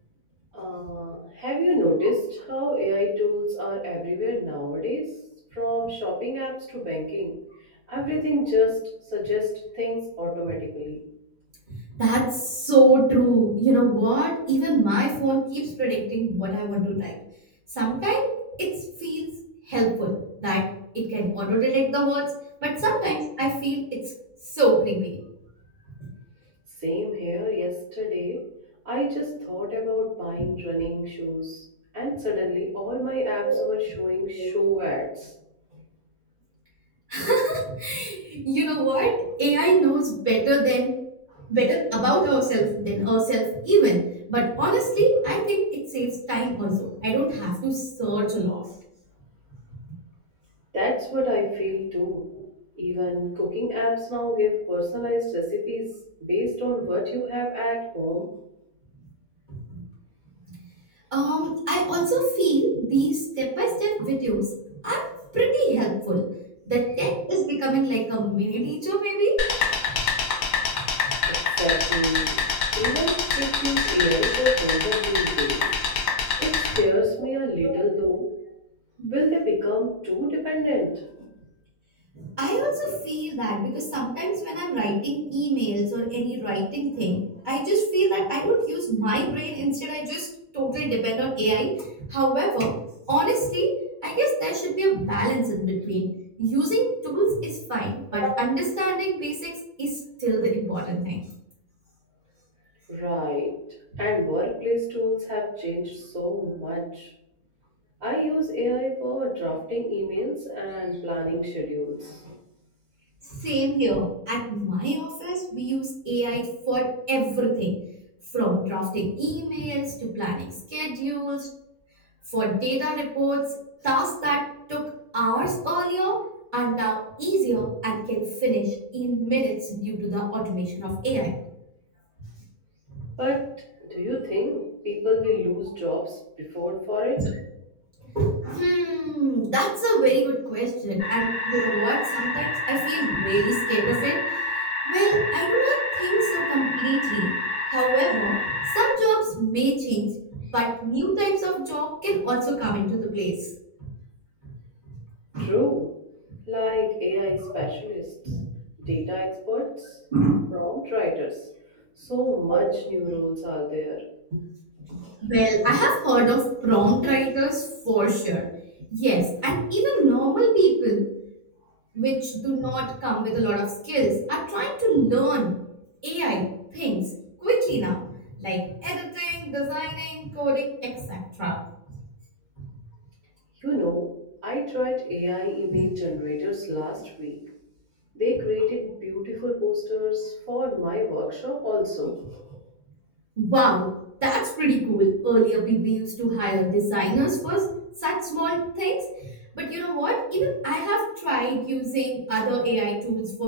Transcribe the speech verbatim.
Uh, have you noticed how A I tools are everywhere nowadays? From shopping apps to banking, everything just suggests things automatically. That's so true. You know what? Even my phone keeps predicting what I want to type. Sometimes it feels helpful that it can auto delete the words, but sometimes I feel it's so creepy. Same here yesterday. I just thought about buying running shoes, and suddenly all my apps were showing shoe ads. You know what? A I knows better than better about ourselves than ourselves even. But honestly, I think it saves time also. I don't have to search a lot. That's what I feel too. Even cooking apps now give personalized recipes based on what you have at home. Um, I also feel these step-by-step videos are pretty helpful. The tech is becoming like a mini teacher, maybe. Exactly. Even kids use A I for homework these days. It scares me a little though. Will they become too dependent? I also feel that because sometimes when I'm writing emails or any writing thing, I just feel that I don't use my brain. Instead, I just totally depend on A I. However, honestly, I guess there should be a balance in between. Using tools is fine, but understanding basics is still the important thing. Right. And workplace tools have changed so much. I use A I for drafting emails and planning schedules. Same here. At my office, we use A I for everything from drafting emails to planning schedules for data reports. Tasks that took hours earlier are now easier and can finish in minutes due to the automation of A I. But do you think people will lose jobs before for it? Hmm, that's a very good question. And you know what? Sometimes I feel really scared of it. Well, I do not think so completely. However, some jobs may change, but new types of job can also come into the place. True. Like A I specialists, data experts, prompt writers. So much new roles are there. Well, I have heard of prompt writers for sure. Yes, and even normal people which do not come with a lot of skills are trying to learn A I things quickly now, like editing, designing, coding, et cetera. You know, I tried A I image generators last week. They created beautiful posters for my workshop also. Wow, that's pretty cool. Earlier, people used to hire designers for s- such small things. But you know what? Even I have tried using other A I tools for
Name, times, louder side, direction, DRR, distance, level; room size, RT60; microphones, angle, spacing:
voice 1, 0.5-5.0 5.5-7.4 7.9-8.8 9.1-9.5 9.7-11.0 26.8-28.4 28.8-31.6 31.9-35.3 50.7-52.2 52.8-55.8 56.2-58.2 71.3-72.4 72.7-75.6 76.4-78.2 79.1-81.3 102.9-103.5 104.0-107.1 108.0-112.4 133.2-133.4 133.9-136.2 136.5-137.2 155.4-155.9 156.5-158.3 158.9-160.0 160.5-161.5 162.0-164.0 164.3-164.4 164.9-165.1 183.6-184.1 184.4-187.4 188.1-192.5, left 1 dB, 70° right, -12 dB, 1.7 m, -26 dB
voice 2, 11.9-17.1 17.7-18.3 18.6-18.7 19.0-19.2 19.7-20.6 20.9-22.2 22.6-23.8 24.5-25.1 33.4-33.6 34.4-34.5 37.1-39.1 39.4-40.9 41.5-44.0 44.3-48.6 59.5-59.8 61.1-64.4 64.8-65.0 65.3-66.2 66.7-69.3 69.8-69.9 77.6-77.9 79.0-79.1 82.1-87.2 87.4-90.3 90.5-91.7 92.1-92.7 93.1-93.7 94.0-96.1 96.4-99.5 99.8-99.9 100.2-101.2 111.2-111.4 113.3-117.7 118.3-121.5 122.3-123.4 123.8-124.4 124.7-124.8 125.1-126.2 126.5-131.3 132.9-133.1 137.2-137.3 138.1-144.2 144.8-147.3 147.7-148.3 148.7-153.3 153.8-153.9 155.3-155.5 157.5-157.6 158.2-158.4 158.8-158.9 160.1-160.4 162.5-162.7 165.2-168.4 168.9-171.0 171.9-175.5 176.0-176.4 176.7-177.0 177.4-178.0 178.4-181.6 181.9-182.0 185.7-185.8 193.4-193.9 194.2-197.6 198.0-199.0 199.5-203.4, right 2 dB, 35° right, -8 dB, 1.1 m, -24 dB
sound 1, 69.4-76.8, left 5 dB, 75° left, 1.0 m, -25 dB
sound 2, 141.0-148.9, left 2 dB, 25° left, 1.0 m, -28 dB
3.5 x 2.3 x 2.3 m, 0.77 s
omnidirectional pair, 1.6 m